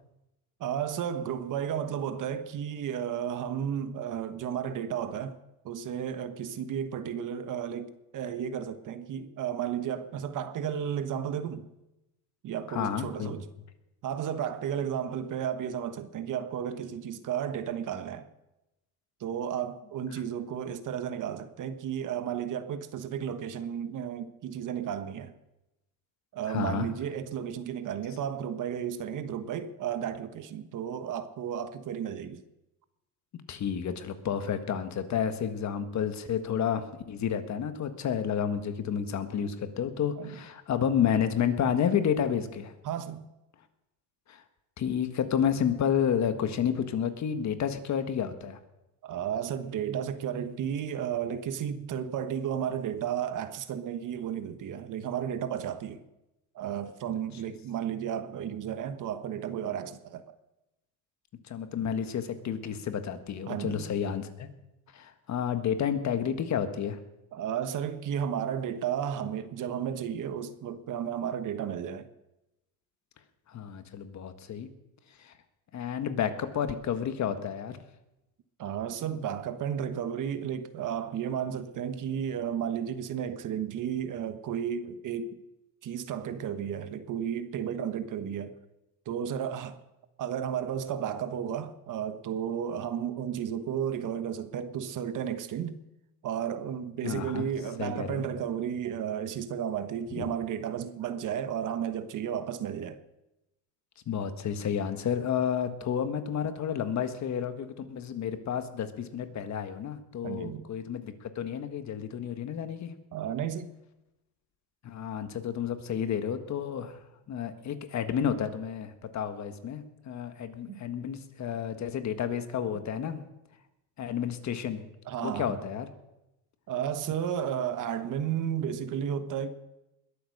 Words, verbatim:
Uh, sir group by का मतलब होता है कि अ, हम अ, जो हमारा डेटा होता है उसे अ, किसी भी एक पर्टिकुलर लाइक ये कर सकते हैं कि अ, मान लीजिए आप ऐसा प्रैक्टिकल एग्जांपल दे दूं ये आपको हाँ कुछ हाँ छोटा सा हो। बिल्कुल। हाँ तो सर प्रैक्टिकल एग्जांपल पे आप ये समझ सकते हैं कि आपको अगर किसी चीज़ का डेटा निकालना है तो आप उन चीज़ों को इस तरह से निकाल सकते हैं कि अ, मान लीजिए आपको एक स्पेसिफिक लोकेशन की चीज़ें निकालनी है। अ, हाँ मान लीजिए हाँ एक्स लोकेशन की निकालनी है तो आप ग्रुप बाय का यूज़ करेंगे, ग्रुप बाय दैट लोकेशन, तो आपको आपकी क्वेरी मिल जाएगी। ठीक है, चलो परफेक्ट आंसर था। ऐसे एग्जाम्पल से थोड़ा इजी रहता है ना, तो अच्छा है लगा मुझे कि तुम एग्जाम्पल यूज़ करते हो। तो अब हम मैनेजमेंट पे आ जाएं फिर डेटाबेस के। हाँ सर। ठीक है, तो मैं सिंपल क्वेश्चन ही पूछूंगा कि डेटा सिक्योरिटी क्या होता है। अ, सर डेटा सिक्योरिटी लाइक किसी थर्ड पार्टी को हमारा डेटा एक्सेस करने की वो नहीं देती है, लाइक हमारा डेटा बचाती है फ्रॉम, अच्छा। लाइक मान लीजिए आप यूज़र हैं तो आपका डेटा कोई और एक्सेस ना कर पाए। अच्छा, मतलब मैलिशियस एक्टिविटीज़ से बचाती है वो। हाँ चलो जी। सही आंसर है। डेटा इंटेग्रिटी क्या होती है। अ, सर कि हमारा डेटा हमें जब हमें चाहिए उस वक्त पे हमें हमारा डेटा मिल जाए। हाँ चलो बहुत सही। एंड बैकअप और रिकवरी क्या होता है यार। आ, sir backup and recovery like आप ये मान सकते हैं कि अ, मान लीजिए किसी ने एक्सीडेंटली कोई एक चीज ट्रंकेट कर दी है, लाइक पूरी टेबल ट्रंकेट कर दी है, तो सर अ, अगर हमारे पास उसका बैकअप होगा अ, तो हम उन चीज़ों को रिकवर कर सकते हैं टू सर्टेन एक्सटेंट। और हाँ बेसिकली हाँ सही कह बैकअप रहे एंड हो। रिकवरी इस चीज़ पे काम आती है कि हमारा डेटा बस बच जाए और हमें जब चाहिए वापस मिल जाए। बहुत सही सही आंसर। अ, तो अब मैं तुम्हारा थोड़ा लंबा इसलिए ले रहा हूँ क्योंकि तुम मेरे मेरे पास दस बीस मिनट पहले आए हो ना, तो हाँ जी, हाँ जी। कोई तुम्हें दिक्कत तो नहीं है ना, कहीं जल्दी तो नहीं हो रही है ना जाने की। अ, नहीं सर। हाँ आंसर तो तुम सब सही दे रहे हो। तो अ, एक एडमिन होता है, तुम्हें पता होगा इसमें। एडमिन जैसे डेटाबेस का वो होता है ना, एडमिनिस्ट्रेशन, हाँ वो क्या होता हाँ है यार। हाँ। सर एडमिन बेसिकली होता है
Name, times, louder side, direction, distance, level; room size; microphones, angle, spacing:
voice 1, 0.6-5.4 5.6-11.7 12.4-13.5 14.0-18.3 19.2-25.3 26.3-32.4 40.2-40.4 42.8-43.3 49.0-56.0 56.5-60.4 63.5-63.9 67.3-72.1 78.6-85.4 85.8-88.5 89.1-89.8 90.2-95.8 96.2-103.0 110.2-110.7 113.1-113.7 120.7-120.8 122.7-122.8 125.0-125.6 126.7-129.6, right 9 dB, 50° right, 1.3 m, -33 dB
voice 2, 12.7-13.4 26.5-26.9 33.5-42.7 44.3-44.4 44.8-48.6 61.5-64.5 64.9-67.0 73.5-74.7 75.2-75.3 75.7-77.8 97.0-97.5 97.8-98.2 100.1-100.3 104.1-112.9 114.8-117.0 117.3-123.2 124.0-124.8 125.2-125.9, left 8 dB, 40° left, 1.6 m, -31 dB
21.5 x 8.5 x 6.6 m
cardioid pair, 115°, 41 cm